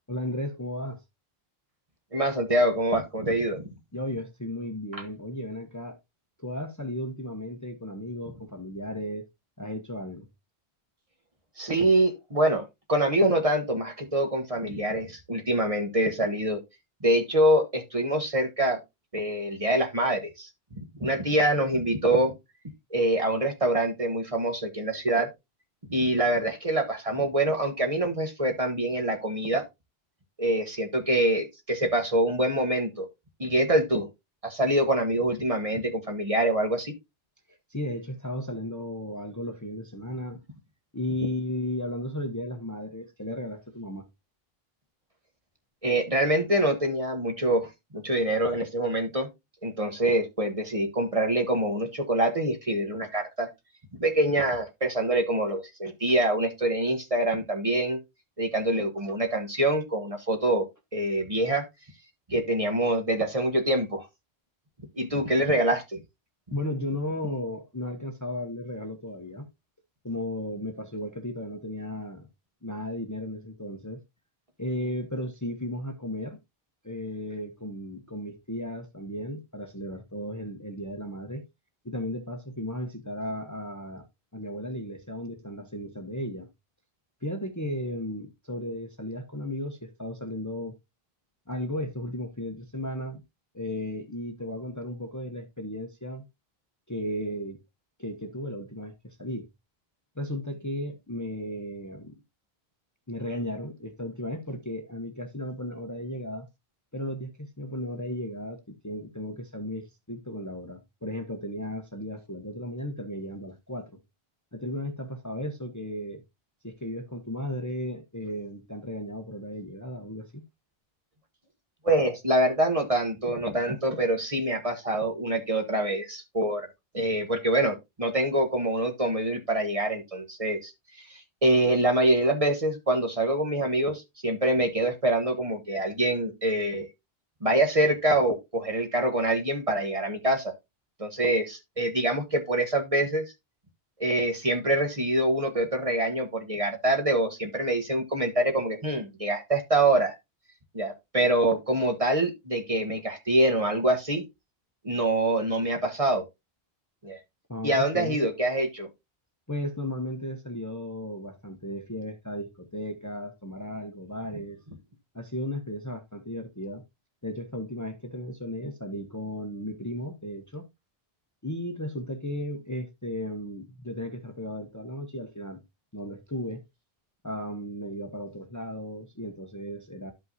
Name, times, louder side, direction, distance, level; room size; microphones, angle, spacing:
voice 1, 0.1-1.0 3.9-6.0 6.4-9.3 9.6-10.3 37.7-40.4 40.9-44.0 66.5-69.5 70.0-72.3 72.6-74.0 74.6-76.4 76.8-81.4 81.8-84.1 84.3-86.5 87.2-90.7 91.5-93.2 93.5-96.2 96.9-97.6 98.0-99.5 100.2-102.2 103.1-106.5 106.9-114.0 114.5-116.2 116.6-120.4 157.5-158.2 159.5-164.6 165.1-166.8 167.2-170.7 171.4-175.6 175.9-176.6 177.2-180.1, left 1 dB, 20° left, 0.9 m, -35 dB
voice 2, 2.1-3.6 4.9-5.0 11.6-16.6 17.0-18.8 19.1-20.5 20.8-22.3 22.9-25.3 25.9-29.6 30.4-33.1 33.4-34.1 34.4-37.0 45.8-49.3 49.6-53.5 54.0-58.0 58.4-60.7 60.9-61.6 62.3-64.1 65.0-66.0 121.8-126.7 126.9-130.7 131.1-136.9 137.4-140.5 141.0-143.2 144.0-150.1 150.7-154.2 154.8-156.2 157.0-157.2 157.6-158.9, right 1 dB, 35° right, 1.4 m, -25 dB
12.5 x 5.5 x 2.7 m
omnidirectional pair, 1.0 m